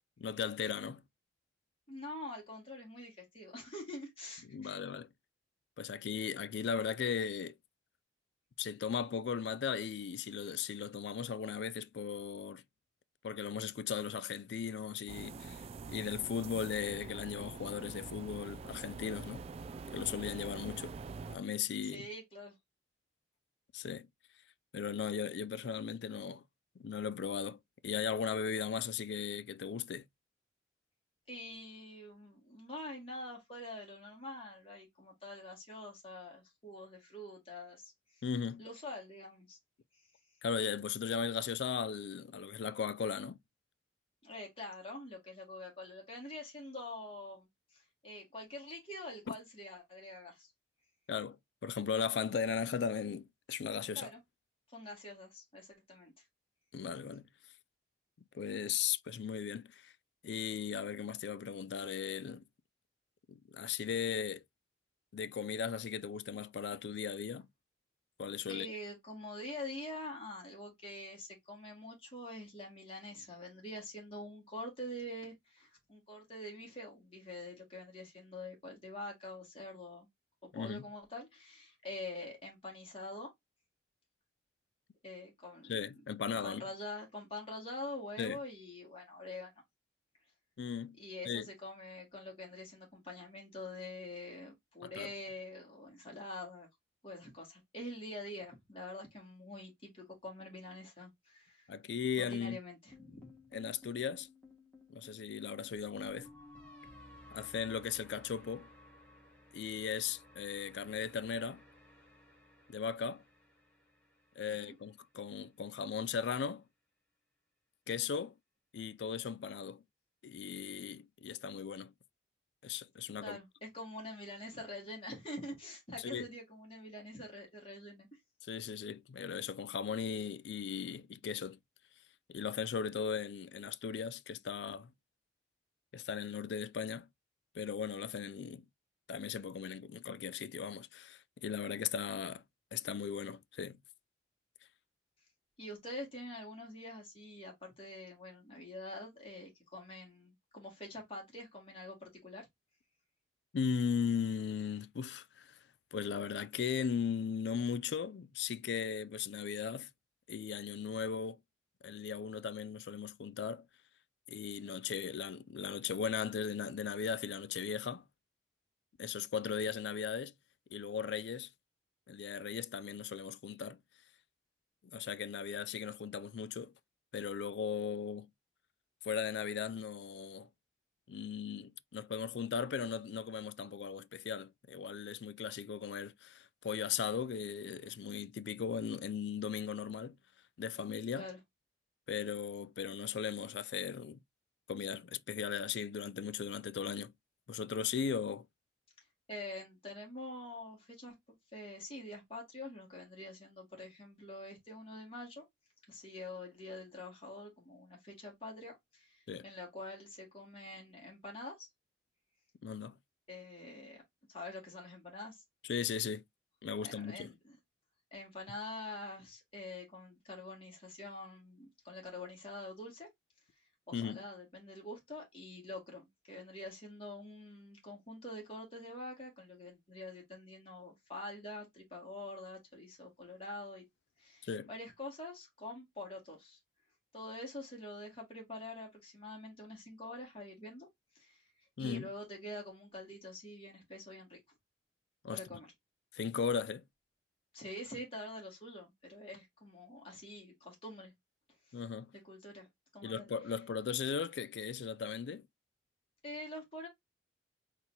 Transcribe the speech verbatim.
No te altera, ¿no? No, al contrario, es muy digestivo. Vale, vale. Pues aquí, aquí la verdad que se toma poco el mate y si lo, si lo tomamos alguna vez es por, porque lo hemos escuchado de los argentinos y, y del fútbol, de que le han llevado jugadores de fútbol argentinos, ¿no? Que lo solían llevar mucho. A Messi, Sí, claro. sí. Pero no, yo, yo personalmente no, no lo he probado. ¿Y hay alguna bebida más así que, que te guste? Y mm, no hay nada fuera de lo normal, hay como tal gaseosas, jugos de frutas, Ujú. lo usual, digamos. Claro, ya- vosotros llamáis gaseosa al- a lo que es la Coca-Cola, ¿no? Eh, claro, lo que es la Coca-Cola, lo que vendría siendo eh, cualquier líquido al cual se le agrega gas. Claro. Por ejemplo, la Fanta de naranja también es una gaseosa. Claro, son gaseosas, exactamente. Vale, vale. Pues, pues muy bien. Y a ver qué más te iba a preguntar. El, así de, de comidas, así que te guste más para tu día a día. ¿Cuáles suele? Eh, como día a día, algo que se come mucho es la milanesa. Vendría siendo un corte de un corte de bife, o un bife de lo que vendría siendo de cual de vaca o cerdo o pollo Ujú. como tal, eh, empanizado eh, Sí, con, con empanado, pan ¿no? rallado, con pan rallado, huevo Sí. y bueno, orégano. Mm, Y eso sí, se come con lo que vendría siendo acompañamiento de patata. puré o ensalada o esas cosas. Es el día a día. La verdad es que es muy típico comer milanesa Aquí en, ordinariamente. en Asturias, no sé si la habrás oído alguna vez, hacen lo que es el cachopo y es eh, carne de ternera, de vaca, eh, Ujú. con, con- con jamón serrano, queso y todo eso empanado. Y, y está muy bueno. Es, es una comida. Claro, es como una milanesa rellena. Acá Sí, sería como una milanesa re- rellena. sí, sí, sí. Pero eso con jamón y, y- y queso. Y lo hacen sobre todo en, en Asturias, que está, que está en el norte de España. Pero bueno, lo hacen en- también se puede comer en cualquier sitio, vamos. Y la verdad que está, está muy bueno, sí. ¿Y ustedes tienen algunos días así, aparte de, bueno, Navidad, eh, que comen como fechas patrias, comen algo particular? Mm, uf, pues la verdad que no mucho, sí que pues Navidad y Año Nuevo, el día uno también nos solemos juntar y noche, la, la Nochebuena antes de, Na- de Navidad y la Nochevieja, esos cuatro días de Navidades y luego Reyes, el día de Reyes también nos solemos juntar, o sea que en Navidad sí que nos juntamos mucho, pero luego fuera de Navidad no mm, nos podemos juntar, pero no, no comemos tampoco algo especial. Igual es muy clásico comer pollo asado, que es muy típico en, en un domingo normal de familia, Claro. pero, pero no solemos hacer comidas especiales así durante mucho, durante todo el año. ¿Vosotros sí o...? Eh, tenemos fechas, fe- sí, días patrios, lo que vendría siendo, por ejemplo, este uno de mayo, así o el Día del Trabajador como una fecha patria, Sí, en la cual se comen empanadas. anda. Eh, ¿sabes lo que son las empanadas? Sí, sí, sí, me gusta Bueno, mucho. en- empanadas eh, con carbonización, con la carbonizada dulce o Ujú. salada, depende del gusto, y locro, que vendría siendo un conjunto de cortes de vaca, con lo que vendría entendiendo falda, tripa gorda, chorizo colorado y Sí, varias cosas con porotos. Todo eso se lo deja preparar aproximadamente unas cinco horas a hirviendo y mm, luego te queda como un caldito así bien espeso, bien rico para ostras, comer. cinco horas, ¿eh? Sí, sí, tarda lo suyo, pero es como así costumbre Ajá. de cultura ¿Y como los, tal. po- los porotos esos qué, qué es exactamente? Eh, los porotos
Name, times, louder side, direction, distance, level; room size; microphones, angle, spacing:
voice 1, 0.2-1.0 4.5-5.1 5.8-7.5 8.6-12.6 13.2-19.5 19.9-20.9 21.3-22.1 23.7-24.1 24.7-26.4 26.8-30.0 38.2-38.6 40.4-43.4 51.1-54.1 56.7-57.3 58.3-59.9 60.2-62.4 63.3-64.4 65.1-67.5 68.2-68.7 80.5-80.9 85.7-86.6 88.2-88.4 90.6-91.0 91.3-91.5 94.8-95.1 101.7-102.6 103.5-104.3 104.9-106.3 107.3-108.7 109.5-111.6 112.7-113.2 114.4-116.6 117.9-118.3 118.7-119.8 120.2-121.9 122.6-123.4 126.0-126.3 128.4-131.6 132.3-134.9 135.9-137.1 137.6-138.7 139.1-142.4 142.7-143.8 153.5-155.6 155.9-159.9 160.3-161.4 161.8-163.7 164.3-168.0 169.0-170.3 170.7-171.5 172.1-173.8 174.9-176.7 177.1-178.3 179.0-180.5 181.1-190.2 190.6-191.2 192.1-194.2 194.7-197.1 197.5-198.5 209.3-209.5 212.6-213.0 215.6-216.2 216.6-217.3 223.9-224.2 234.4-234.7 241.8-242.1 245.2-245.6 246.1-246.8 251.7-252.1 253.0-255.5, left 7 dB, 75° left, 0.3 m, -37 dB
voice 2, 1.9-4.8 21.8-22.5 31.3-38.2 38.6-39.6 44.2-50.5 53.9-54.2 54.7-56.1 68.5-80.1 80.4-83.3 85.0-85.9 86.4-89.5 91.0-96.7 97.0-101.8 102.3-103.4 114.6-114.7 123.2-128.1 145.6-152.5 191.2-191.4 199.3-205.4 205.9-211.7 213.3-214.0 214.3-215.4 216.8-217.6 218.1-223.1 223.9-233.8 234.2-236.6 237.1-240.9 241.1-241.4 241.8-244.4 245.3-245.7 247.5-251.1 251.7-251.8 252.2-252.7 252.9-253.3 256.2-256.9, left 1 dB, 35° left, 2.3 m, -46 dB
sound 1, 15.1-21.4, right 4 dB, 35° right, 0.3 m, -45 dB
sound 2, 102.9-115.1, left 2 dB, 10° left, 1.7 m, -58 dB
4.1 x 4.0 x 2.8 m
head